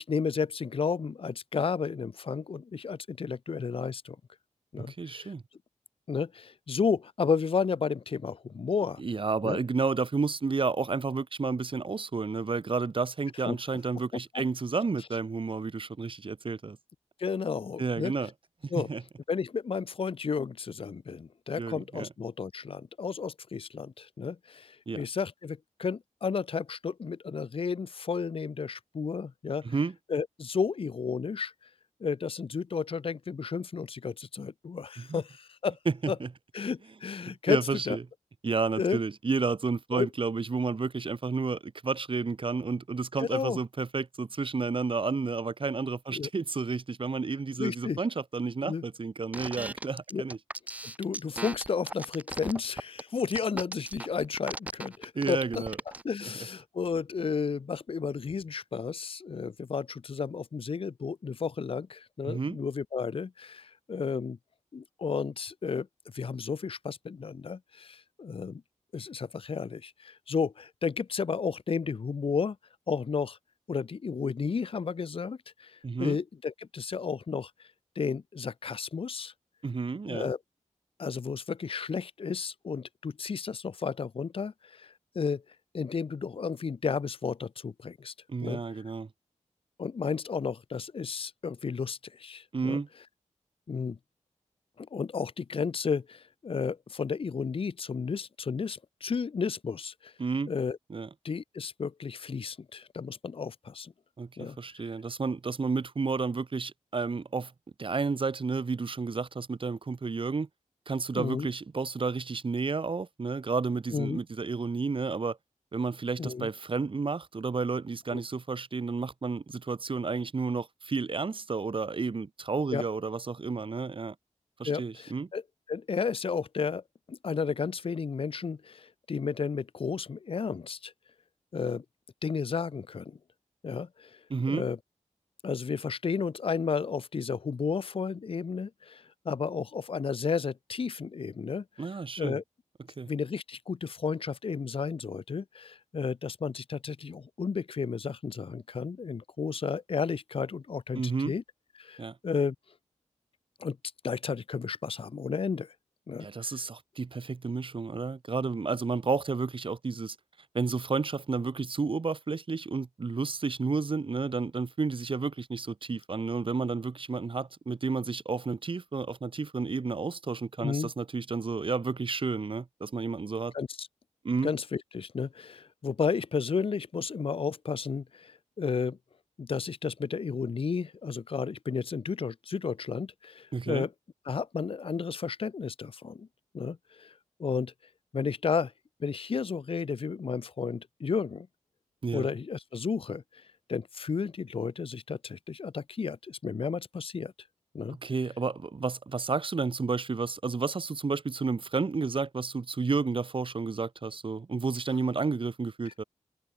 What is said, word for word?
Ich nehme selbst den Glauben als Gabe in Empfang und nicht als intellektuelle Leistung, ne? Okay, schön. Ne? So, aber wir waren ja bei dem Thema Humor, Ja, aber, ne? äh, genau dafür mussten wir ja auch einfach wirklich mal 'n bisschen ausholen, ne? Weil grade das hängt ja anscheinend dann wirklich eng zusammen mit deinem Humor, wie du schon richtig erzählt hast. Genau, Ja, ne? genau. So, wenn ich mit meinem Freund Jürgen zusammen bin, der Jürgen, kommt aus ja. Norddeutschland, aus Ostfriesland, ne? Ja. Ich sage dir, wir können anderthalb Stunden miteinander reden, voll neben der Spur, ja? Mhm. Äh, so ironisch, äh, dass 'n Süddeutscher denkt, wir beschimpfen uns die ganze Zeit nur. Ja, Kennst du das, verstehe. Ja, ne? natürlich. Jeder hat so 'n Und Freund, glaube ich, wo man wirklich einfach nur Quatsch reden kann und und es kommt einfach Genau. so perfekt so zwischeneinander an, ne? Aber kein anderer Ja. versteht's so richtig, weil man eben diese diese Richtig, Freundschaft dann nicht ne? nachvollziehen kann, ne? Ja, klar, Ne? kenne ich. Du du funkst da auf 'ner Frequenz, wo die anderen sich nicht einschalten können. Ja, genau. Und, äh, macht mir immer 'n Riesenspaß. Äh, wir waren schon zusammen auf'm Segelboot 'ne Woche lang, ne, Mhm. nur wir beide. Ähm, und, äh, wir haben so viel Spaß miteinander. Ähm, es ist einfach herrlich. So, dann gibt's aber auch neben dem Humor auch noch oder die Ironie, haben wir gesagt. Mhm. Äh, da gibt es ja auch noch den Sarkasmus, Mhm, ja. äh, also, wo es wirklich schlecht ist und du ziehst das noch weiter runter, äh, indem du noch irgendwie 'n derbes Wort dazu bringst, ne? Ja, genau. Und meinst auch noch, das ist irgendwie lustig, ne? Mhm. Hm, und auch die Grenze, äh, von der Ironie zum Nis Zynis Zynismus, Mhm, äh, ja. die ist wirklich fließend. Da muss man aufpassen, Okay, ne? verstehe. Dass man dass man mit Humor dann wirklich, ähm, auf der einen Seite, ne, wie du schon gesagt hast mit deinem Kumpel Jürgen, kannst du da Mhm. wirklich baust du da richtig Nähe auf, ne, grade mit diesen Mhm. mit dieser Ironie, ne? Aber wenn man vielleicht das Mhm. bei Fremden macht oder bei Leuten, die's gar nicht so verstehen, dann macht man Situationen eigentlich nur noch viel ernster oder eben Ja. trauriger oder was auch immer, ne? Ja, Ja, verstehe ich. Mhm. äh, denn er ist ja auch der einer der ganz wenigen Menschen, die mir denn mit großem Ernst, äh, Dinge sagen können, ja? Mhm. Äh, also, wir verstehen uns einmal auf dieser humorvollen Ebene, aber auch auf einer sehr, sehr tiefen Ebene, Ah, äh, schön. Okay. wie 'ne richtig gute Freundschaft eben sein sollte, äh, dass man sich tatsächlich auch unbequeme Sachen sagen kann in großer Ehrlichkeit und Mhm. Authentizität. Ja. Äh und gleichzeitig können wir Spaß haben ohne Ende, ne? Ja, das ist doch die perfekte Mischung, oder? Grade m also, man braucht ja wirklich auch dieses wenn so Freundschaften dann wirklich zu oberflächlich und lustig nur sind, ne, dann dann fühlen die sich ja wirklich nicht so tief an, ne? Und wenn man dann wirklich jemanden hat, mit dem man sich auf 'nem tiefer auf 'ner tieferen Ebene austauschen kann, ist Mhm. das natürlich dann so, ja, wirklich schön, ne, dass man jemanden so hat. Ganz Mhm. ganz wichtig, ne? Wobei ich persönlich muss immer aufpassen, äh, dass ich das mit der Ironie also, grade ich bin jetzt in Dütdeutsch Süddeutschland, äh, Okay. da hat man 'n anderes Verständnis davon, ne? Und wenn ich da wenn ich hier so rede wie mit meinem Freund Jürgen Ja. oder ich es versuche, dann fühlen die Leute sich tatsächlich attackiert. Ist mir mehrmals passiert, ne? Okay, aber w was was sagst du denn zum Beispiel, was also, was hast du zum Beispiel zu 'nem Fremden gesagt, was du zu Jürgen davor schon gesagt hast so und wo sich dann jemand angegriffen gefühlt hat?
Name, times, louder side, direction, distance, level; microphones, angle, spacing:
voice 1, 0.0-4.2 4.7-5.3 6.1-9.0 9.4-9.6 13.4-13.6 17.2-18.1 18.7-18.9 19.3-29.7 30.1-31.5 32.0-35.8 36.1-36.2 36.5-37.6 37.9-38.0 38.8-39.0 39.9-40.1 43.2-43.6 46.1-46.3 47.6-48.0 48.6-48.8 50.1-50.2 50.8-55.6 56.0-64.4 64.7-65.9 66.1-68.6 68.9-72.6 72.9-73.4 73.7-77.5 78.0-79.3 80.1-80.4 81.0-85.4 85.7-88.1 88.4-88.6 89.8-92.8 93.7-94.0 94.8-100.1 100.5-100.8 101.2-103.9 104.4-104.6 111.1-111.5 113.9-114.2 116.2-116.5 118.1-118.2 122.7-122.8 124.6-125.4 125.7-126.8 127.1-130.9 131.5-131.8 132.2-133.2 133.6-134.2 134.5-134.8 135.4-141.9 142.2-142.4 143.1-151.4 151.8-152.6 153.6-153.8 154.0-155.7 156.1-156.5 170.6-170.9 173.5-173.9 174.4-179.0 179.4-183.9 184.3-186.3 186.5-187.1 187.4-187.7 188.1-188.7 189.0-191.5 192.1-193.4 193.7-197.3 197.7-198.0 205.9-206.0, left 5 dB, 45° left, 0.5 m, -32 dB
voice 2, 4.8-5.4 9.0-16.8 17.8-18.3 18.6-19.0 21.6-22.1 24.9-25.0 29.6-29.9 35.0-35.2 35.9-36.0 36.2-36.3 37.3-38.0 38.4-50.4 55.1-55.8 62.2-62.6 75.8-76.2 79.6-80.3 88.3-89.1 92.5-92.9 100.2-100.5 100.9-101.1 104.2-107.5 107.8-110.5 110.9-115.4 115.7-124.1 124.6-125.3 134.3-134.7 141.8-142.4 143.0-143.1 150.9-151.4 152.0-152.2 156.2-160.2 160.5-173.5 174.2-174.5 183.5-183.9 192.0-192.3 197.9-206.0, right 4 dB, 40° right, 0.8 m, -31 dB
sound 1, 49.3-56.0, right 2 dB, 10° right, 0.4 m, -37 dB
wide cardioid pair, 105°, 13 cm